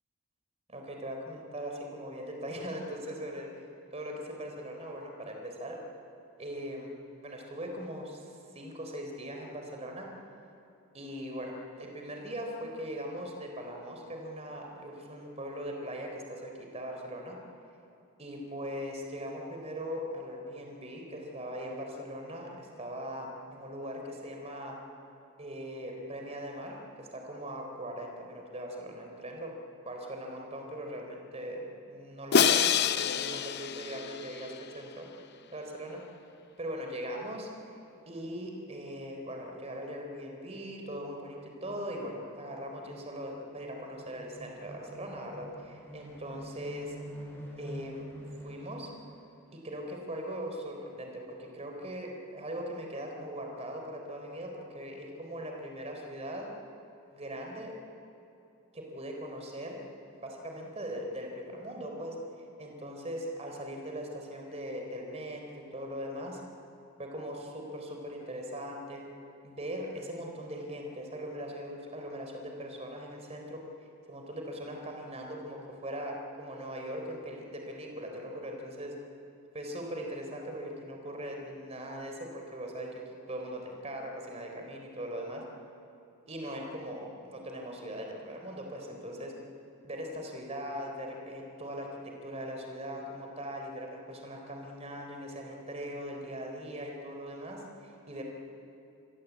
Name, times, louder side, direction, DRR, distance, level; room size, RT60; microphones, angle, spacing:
voice 1, 0.7-3.6 3.9-5.8 6.4-7.0 7.2-10.1 10.9-17.4 18.2-24.8 25.4-29.5 29.9-35.1 35.5-36.0 36.6-37.5 38.1-47.0 47.6-48.1 48.4-48.9 49.5-56.5 57.1-57.7 58.7-59.8 60.2-62.2 62.6-66.4 67.0-69.0 69.4-73.6 74.1-78.9 79.5-83.0 83.3-85.4 86.3-89.3 89.8-98.2, equal, 30° right, 2 dB, 3.8 m, -40 dB
Crash cymbal, 32.3-34.5, left 7 dB, 50° left, 0.7 m, -26 dB
sound 1, 38.6-38.7 39.1-39.2 39.4-49.1, equal, 10° left, 5.7 m, -48 dB
28.5 x 23.0 x 8.3 m, 2.7 s
head